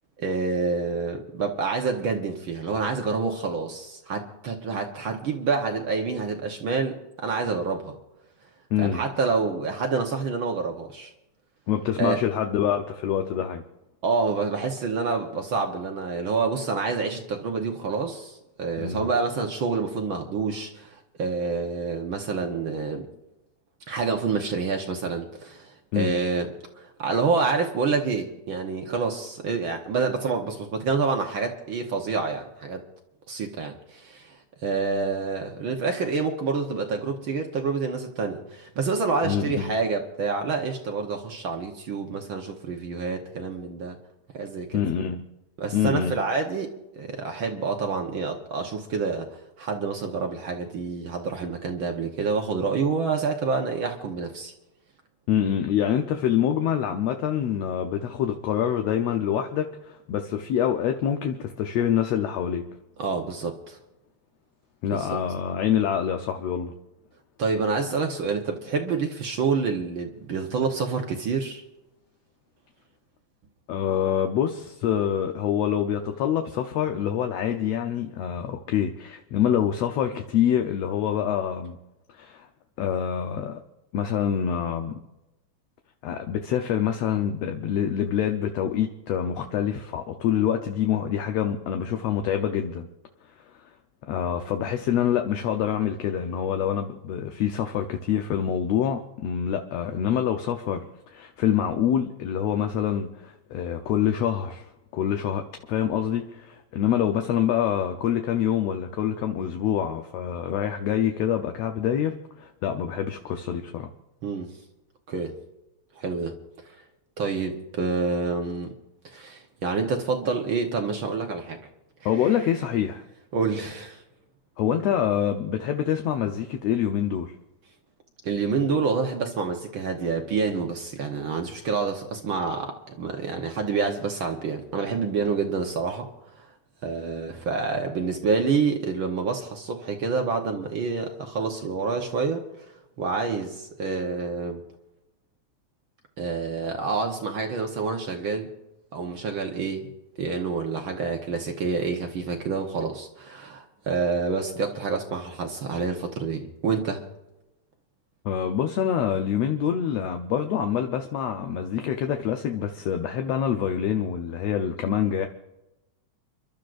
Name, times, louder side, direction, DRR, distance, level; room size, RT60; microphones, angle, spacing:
voice 1, 0.2-8.0 8.8-11.1 12.0-12.2 14.0-23.1 23.9-26.5 26.8-32.8 33.3-44.0 44.3-44.8 45.6-49.3 49.6-54.5 63.0-63.8 64.9-65.1 67.4-71.6 114.2-114.5 115.1-115.4 115.9-116.3 117.2-118.7 119.0-121.6 123.3-124.0 128.2-136.1 136.8-142.4 143.0-144.6 146.2-148.5 148.9-149.9 150.2-157.0, right 4 dB, 60° right, 3 dB, 1.5 m, -27 dB
voice 2, 8.7-9.0 11.7-13.6 18.8-19.1 25.9-26.2 39.2-39.7 44.7-45.2 45.7-46.2 55.3-62.6 64.8-66.7 73.7-81.8 82.2-82.5 82.8-83.6 83.9-85.0 86.0-92.9 94.1-100.8 101.1-104.7 104.9-113.9 122.1-123.0 124.6-127.3 158.3-165.3, left 9 dB, 70° left, 5 dB, 1.8 m, -26 dB
30.0 x 12.0 x 2.5 m, 0.92 s
omnidirectional pair, 3.3 m